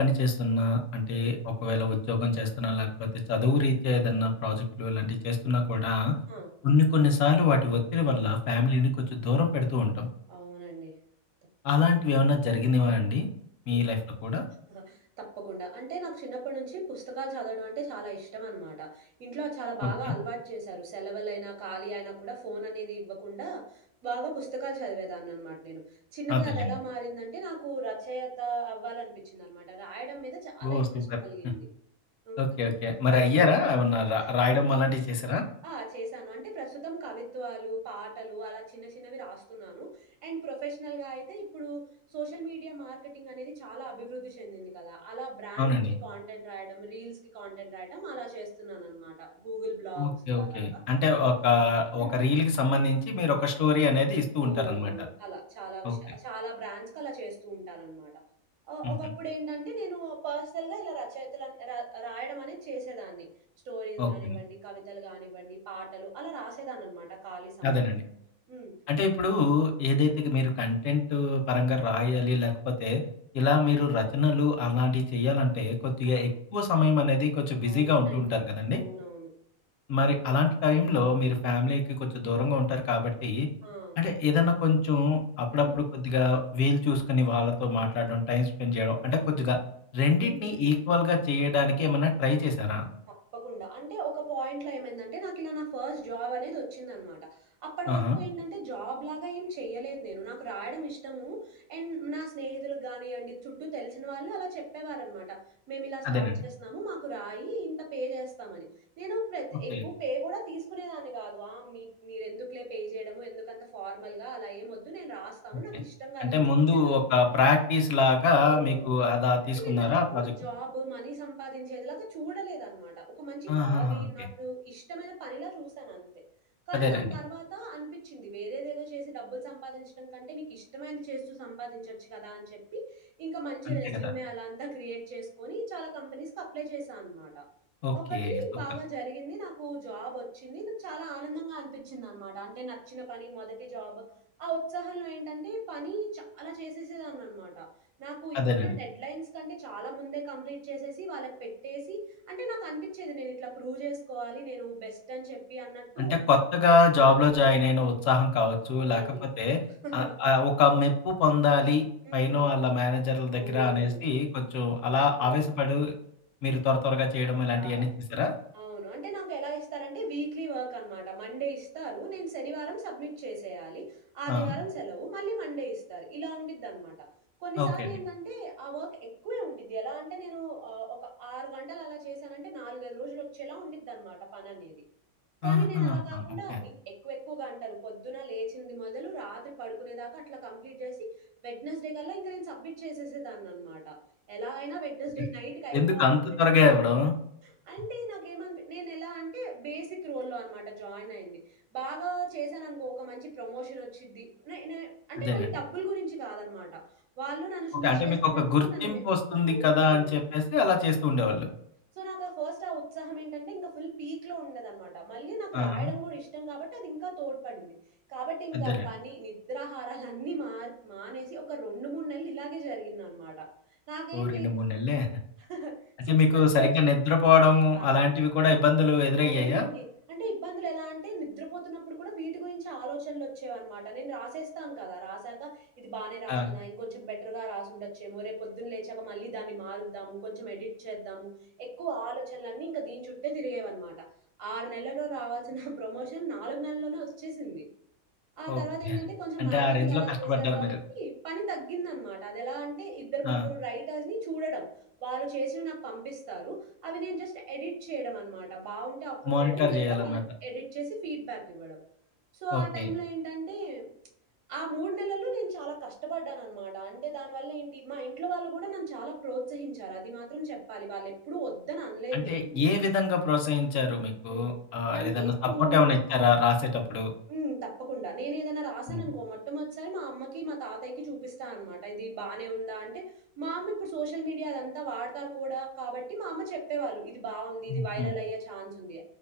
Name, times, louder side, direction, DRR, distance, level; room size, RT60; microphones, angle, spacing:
voice 1, 0.0-6.1 6.6-10.1 11.6-13.3 13.7-14.4 19.8-20.1 26.3-26.7 30.6-31.2 32.4-35.4 45.6-46.0 50.0-55.1 55.8-56.0 58.8-58.9 64.0-64.4 67.6-68.0 68.9-73.0 73.3-78.8 79.9-83.5 84.0-89.6 89.9-92.8 97.9-98.2 106.0-106.3 109.7-109.8 115.7-115.8 116.2-120.3 123.5-124.1 126.7-127.1 133.7-134.1 137.8-138.4 148.3-148.8 156.0-159.6 159.9-161.8 162.1-165.9 166.4-168.3 174.3-174.5 177.6-178.0 185.4-186.6 195.7-197.1 205.2-205.5 207.8-211.5 215.5-215.9 218.5-218.9 224.1-225.1 226.1-229.7 236.3-236.5 248.5-249.0 249.4-250.8 253.3-253.4 259.3-260.2 262.5-262.9 272.1-277.1 278.9-279.0 287.7-288.1, left 4 dB, 70° left, 4 dB, 0.9 m, -25 dB
voice 2, 10.3-10.9 13.7-13.9 14.7-25.8 26.1-31.7 32.3-32.4 33.1-33.5 35.6-39.9 40.2-41.8 42.1-45.7 46.0-50.8 52.0-52.2 54.4-58.1 58.7-63.3 63.7-68.0 68.5-68.7 70.0-70.2 76.1-76.3 77.6-78.4 78.7-79.3 81.4-81.5 83.6-84.0 85.5-85.8 90.2-90.6 93.1-97.3 97.6-105.4 105.7-108.6 109.0-116.4 116.8-116.9 118.3-119.0 119.5-119.9 120.2-126.1 126.7-137.5 137.9-144.0 144.4-147.7 148.0-156.2 158.7-159.2 159.8-160.1 162.1-162.6 163.3-164.0 165.2-165.5 167.5-167.8 168.5-173.8 174.1-177.1 177.4-184.7 185.4-191.1 191.4-194.0 194.3-196.4 197.4-201.4 201.7-206.8 207.2-209.0 209.4-210.2 211.3-211.4 212.0-217.7 218.1-223.5 223.9-224.5 225.5-225.7 226.0-226.7 227.8-228.1 229.2-241.3 241.6-244.1 244.4-247.6 248.4-254.7 255.0-261.8 262.4-263.9 264.5-272.7 274.3-274.5 274.9-275.9 277.3-283.0 283.4-289.0, right 3 dB, 70° right, 2 dB, 1.0 m, -37 dB
2.7 x 2.4 x 2.4 m, 0.70 s
omnidirectional pair, 1.5 m